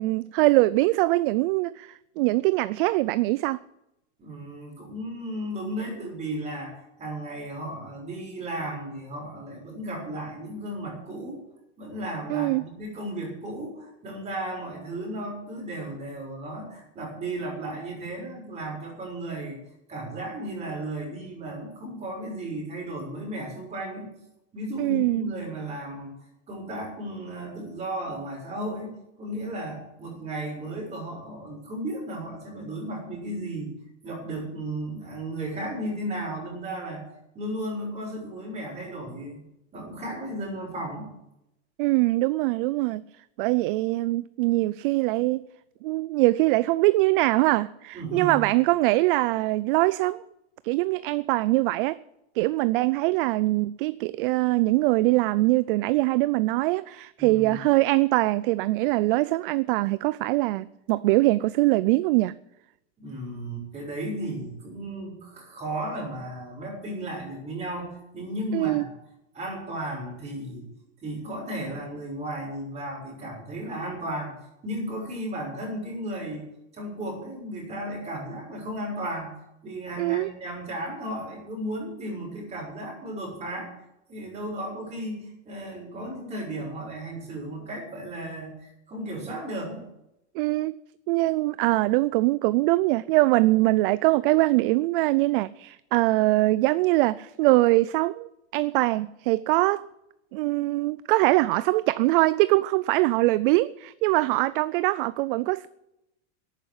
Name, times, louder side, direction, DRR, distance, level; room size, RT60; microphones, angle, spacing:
voice 1, 0.0-3.6 12.3-12.6 24.8-25.3 41.8-43.0 43.4-45.4 45.8-50.2 50.6-52.0 52.4-62.3 68.5-68.9 80.0-80.3 90.4-90.7 91.1-99.8 100.3-105.7, right 20 dB, 50° right, 17 dB, 0.5 m, -23 dB
voice 2, 4.2-11.4 11.8-19.6 19.9-24.1 24.5-26.1 26.5-33.8 34.0-37.0 37.3-39.4 39.7-41.1 47.9-48.4 57.2-57.6 63.0-68.9 69.3-70.7 71.0-74.3 74.6-76.5 76.7-79.3 79.6-83.7 84.1-89.9, right 1 dB, 20° right, -1 dB, 6.2 m, -34 dB
11.5 x 9.2 x 9.6 m, 0.86 s
supercardioid pair, 150°, 35 cm